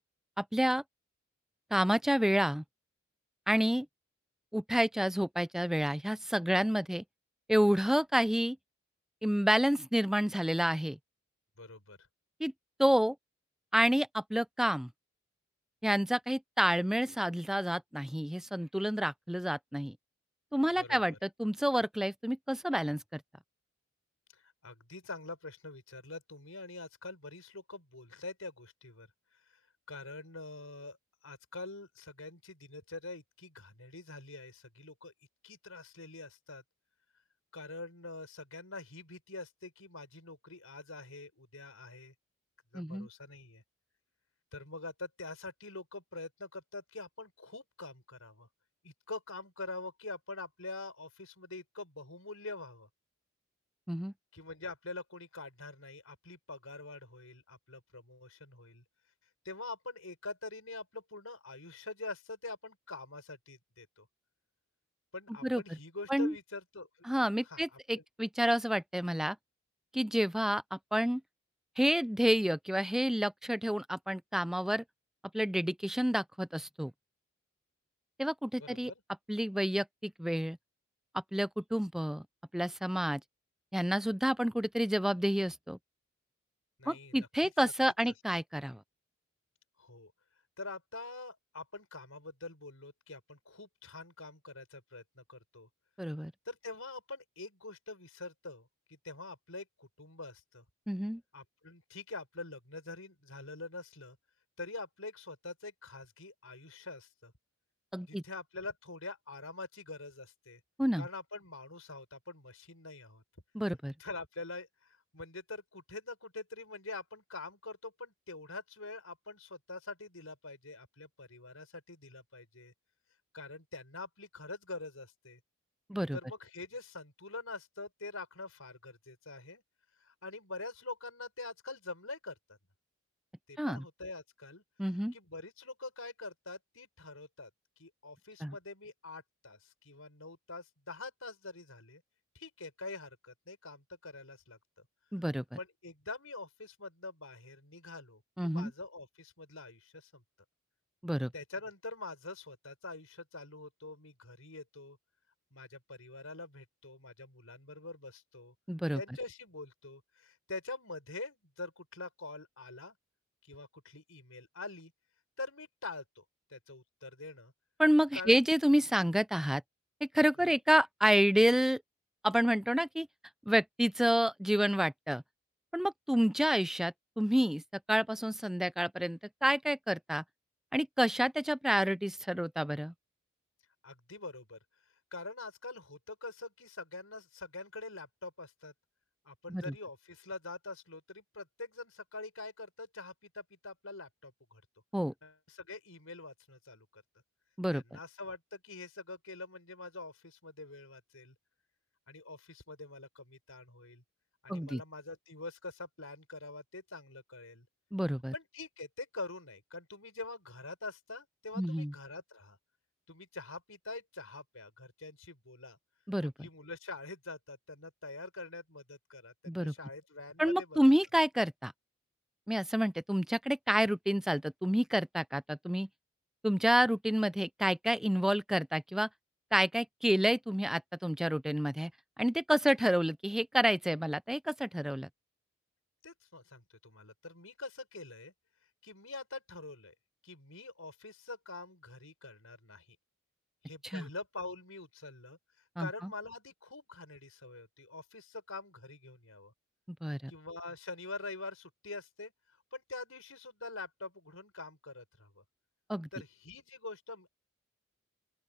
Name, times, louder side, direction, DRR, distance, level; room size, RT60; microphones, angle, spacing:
voice 1, 0.4-0.8 1.7-2.6 3.5-3.9 4.5-7.0 7.5-8.6 9.2-11.0 12.4-12.5 12.8-13.2 13.7-14.9 15.8-20.0 20.5-23.2 42.7-43.1 53.9-54.1 65.4-65.6 66.1-66.3 67.1-69.4 69.9-71.2 71.8-74.8 75.3-76.9 78.2-78.9 79.3-80.6 81.1-82.2 82.5-83.2 83.7-85.8 86.9-88.8 96.0-96.3 100.9-101.2 107.9-108.2 110.8-111.1 113.5-113.9 125.9-126.2 133.6-133.8 134.8-135.1 138.4-138.5 145.1-145.4 148.4-148.7 151.0-151.3 158.7-159.0 167.8-169.6 170.1-171.8 172.2-173.1 173.5-175.2 175.7-177.6 177.9-180.2 180.7-182.9 189.5-189.7 194.9-195.1 197.6-198.0 204.5-204.8 207.9-208.3 211.6-211.9 216.1-216.5 219.5-219.7 220.4-221.7 222.5-225.9 226.4-229.1 229.5-231.9 232.2-235.1 243.8-244.1 245.8-245.9 250.0-250.3 255.9-256.1, equal, ahead, 0.3 m, -29 dB
voice 2, 11.6-12.0 20.8-21.2 24.3-29.1 29.5-29.6 29.9-31.0 31.2-35.1 35.4-36.6 37.5-42.1 42.7-43.6 44.5-48.5 48.8-52.9 54.3-58.8 59.4-64.1 65.1-66.9 67.4-68.0 78.6-79.0 86.8-87.7 89.8-90.1 90.6-95.7 96.5-100.6 101.3-104.2 104.6-107.3 108.1-110.6 111.0-113.2 114.0-122.7 123.3-125.4 126.1-129.6 130.0-132.6 133.5-134.6 135.1-137.5 137.8-142.0 142.3-144.6 145.6-150.2 151.3-155.0 155.5-158.5 158.9-162.9 163.5-164.9 165.4-166.2 166.5-167.5 168.1-168.5 170.5-170.6 183.8-184.6 185.1-188.7 189.2-194.6 195.2-197.0 197.7-201.3 202.1-204.0 204.4-207.7 208.3-212.6 213.1-215.8 216.4-220.8 236.0-238.3 238.8-239.9 240.2-242.9 243.6-245.4 245.8-249.5 250.3-252.3 252.7-255.4 256.1-257.3, left 3 dB, 80° left, 5.9 m, -45 dB
open air
head